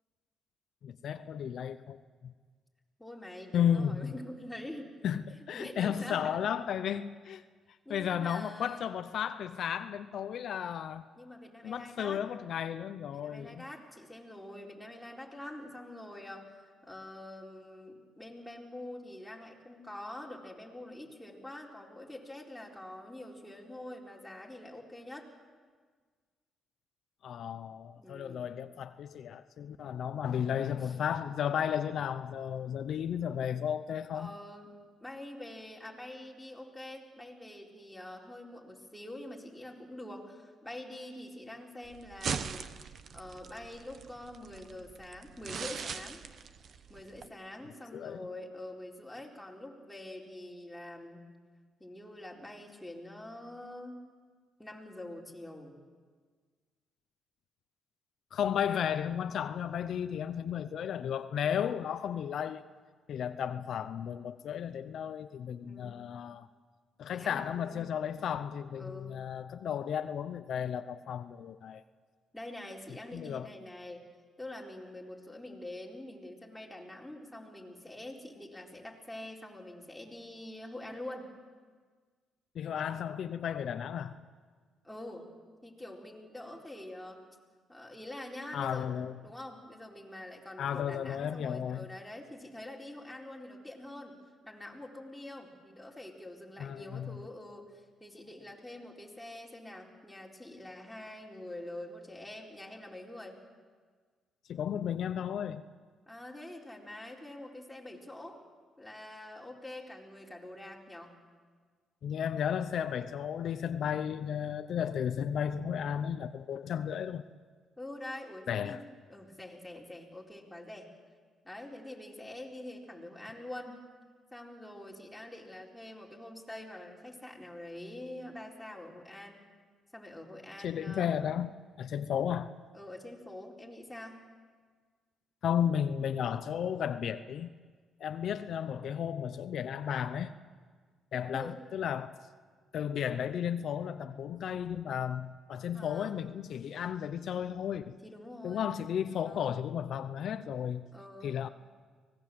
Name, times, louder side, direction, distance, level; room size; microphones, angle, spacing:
voice 1, 0.8-2.3 3.5-4.1 5.0-7.4 7.9-11.1 11.6-13.6 27.2-34.3 47.9-48.2 58.3-62.6 63.1-66.5 67.0-71.8 73.1-73.5 82.5-84.2 88.5-89.2 90.6-91.9 96.6-97.2 104.5-105.6 112.0-117.2 118.5-118.8 130.6-132.5 135.4-137.5 138.0-140.3 141.1-142.2 142.7-148.0 148.4-150.9 151.2-151.5, left 8 dB, 65° left, 0.7 m, -34 dB
voice 2, 3.0-4.9 5.5-6.4 7.9-8.8 11.2-12.3 13.1-25.3 28.0-28.4 30.8-30.9 34.1-34.7 35.0-42.7 43.1-46.2 46.9-51.2 51.8-54.0 54.6-55.8 65.7-66.0 67.1-67.9 68.7-69.2 72.3-74.0 74.4-81.3 84.8-85.3 85.6-87.2 87.7-94.1 94.4-103.4 106.1-108.4 108.8-111.2 117.8-118.8 119.1-120.9 121.4-123.8 124.3-129.4 129.9-131.1 132.7-134.2 141.3-141.6 145.7-146.2 148.0-148.7 149.2-149.6 150.9-151.4, left 1 dB, 5° left, 4.3 m, -45 dB
sound 1, 41.8-47.3, right 6 dB, 55° right, 1.2 m, -41 dB
25.0 x 18.5 x 7.7 m
cardioid pair, 90°, 0 cm